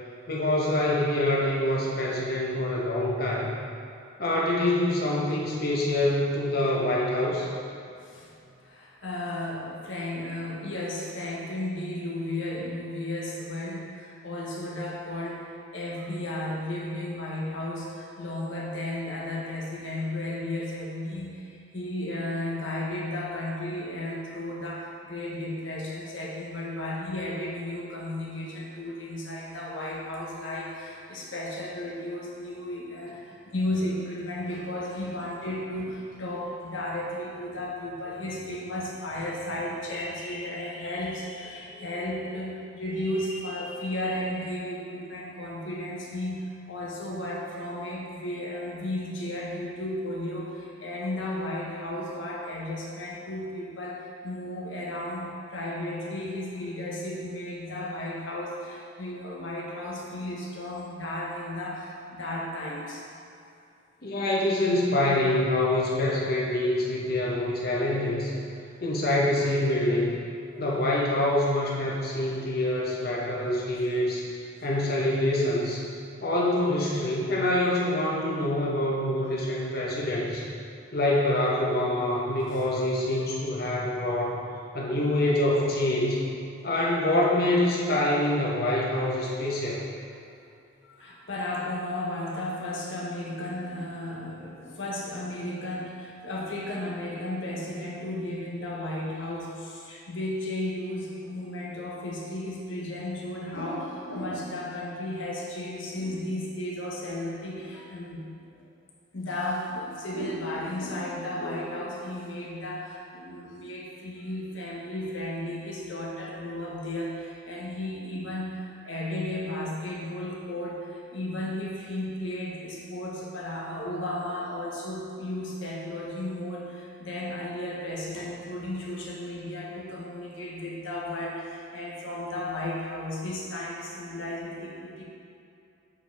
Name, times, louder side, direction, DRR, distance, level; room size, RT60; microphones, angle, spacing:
voice 1, 0.3-3.6 4.2-7.5 64.0-68.3 68.8-70.2 70.6-74.2 74.6-75.8 76.2-80.5 80.9-84.3 84.7-86.2 86.6-89.8, left 1 dB, 50° left, -4 dB, 1.0 m, -25 dB
voice 2, 8.6-63.0 90.8-108.5 109.1-135.0, left 1 dB, 80° left, -3 dB, 1.2 m, -34 dB
7.6 x 4.5 x 3.5 m, 2.6 s
head